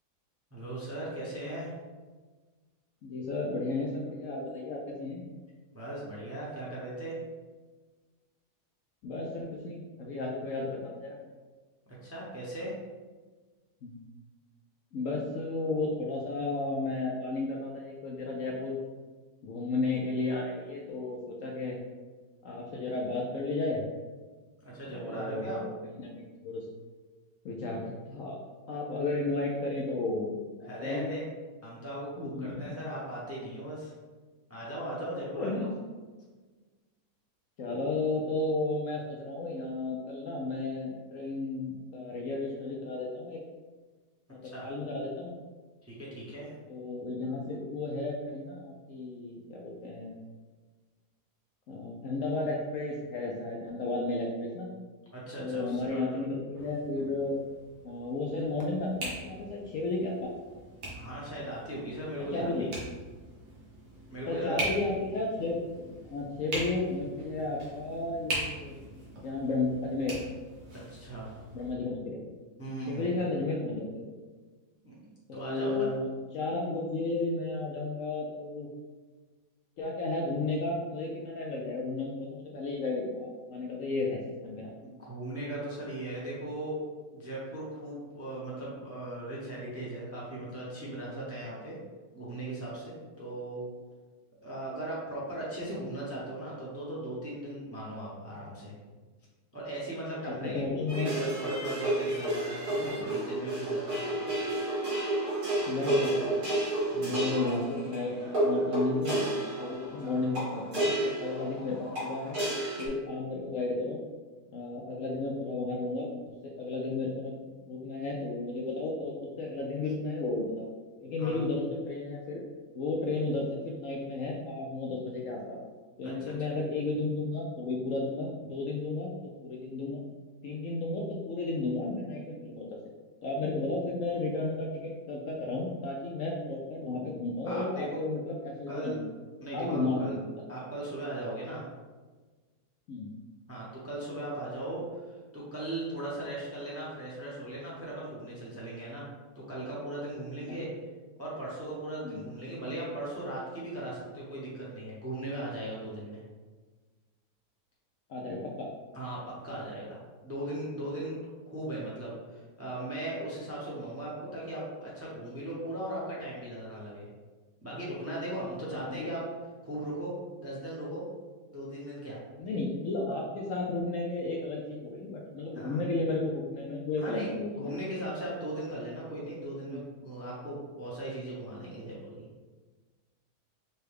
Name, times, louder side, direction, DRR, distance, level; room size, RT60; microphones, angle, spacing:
voice 1, 0.5-1.7 5.7-7.2 12.0-12.7 24.6-25.6 30.7-31.2 31.6-33.9 34.5-35.7 44.4-44.7 45.9-46.5 55.1-56.2 60.9-62.7 64.1-64.8 70.9-71.4 72.6-73.2 74.8-75.0 75.3-75.9 84.8-86.8 87.1-91.8 92.1-93.7 94.4-98.7 99.5-104.2 106.9-107.2 121.2-121.4 126.0-126.3 137.4-138.0 138.7-139.0 139.4-140.1 140.5-141.6 143.5-145.0 145.3-149.0 149.3-150.7 151.2-156.2 158.9-161.2 161.5-167.1 167.6-169.3 169.6-171.1 171.5-172.2 175.5-175.8 177.0-177.3 177.6-182.3, right 1 dB, 15° right, -6 dB, 0.6 m, -38 dB
voice 2, 3.0-5.3 9.0-11.2 13.8-14.0 14.9-18.8 19.4-21.8 22.4-23.8 24.9-26.7 27.4-28.4 28.7-31.2 32.2-32.6 35.0-35.8 37.6-43.4 44.3-45.3 46.7-50.2 51.7-54.7 55.4-57.4 57.8-60.3 62.2-62.7 64.3-65.7 66.0-68.7 69.2-70.2 71.5-72.2 72.9-74.1 75.3-78.7 79.8-84.7 100.4-101.2 102.8-103.0 105.7-106.5 107.0-112.4 112.8-114.0 114.5-116.1 116.4-120.7 121.0-122.4 122.7-125.6 126.0-129.1 129.4-130.0 130.4-132.7 133.2-139.0 139.5-140.4 142.9-143.1 152.0-152.2 158.1-158.7 168.7-169.1 172.4-177.8 179.7-179.8, left 3 dB, 65° left, -1 dB, 0.8 m, -33 dB
sound 1, 56.5-71.7, right 1 dB, 85° right, 1.7 m, -41 dB
sound 2, 100.9-112.9, right 1 dB, 55° right, 2.1 m, -31 dB
5.4 x 2.3 x 3.3 m, 1.3 s
omnidirectional pair, 1.7 m